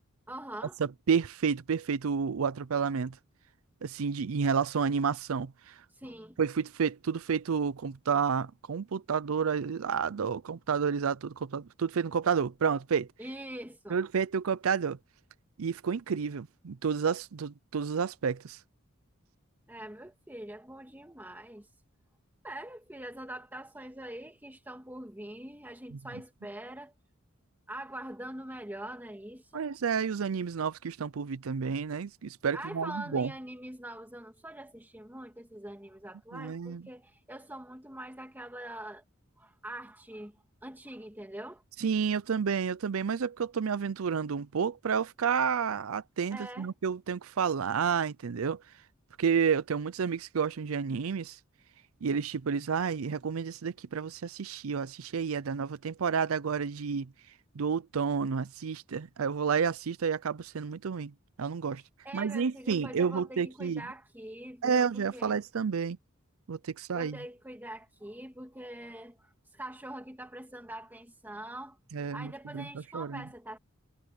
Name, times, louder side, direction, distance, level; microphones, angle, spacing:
voice 1, 0.3-0.8 5.9-6.4 13.2-14.0 19.7-21.7 22.4-26.9 27.7-29.7 32.5-39.0 39.4-40.3 40.6-41.6 46.3-46.7 61.8-65.4 66.9-73.6, right 1 dB, 10° right, 2.6 m, -44 dB
voice 2, 0.8-3.2 3.8-5.7 6.4-13.1 13.9-15.0 15.6-18.6 25.9-26.0 29.5-33.3 36.3-36.8 41.8-48.6 49.2-51.4 52.0-57.1 57.6-61.1 61.4-61.8 62.1-63.8 64.6-66.0 66.5-67.2 71.9-73.2, right 6 dB, 80° right, 0.5 m, -30 dB
head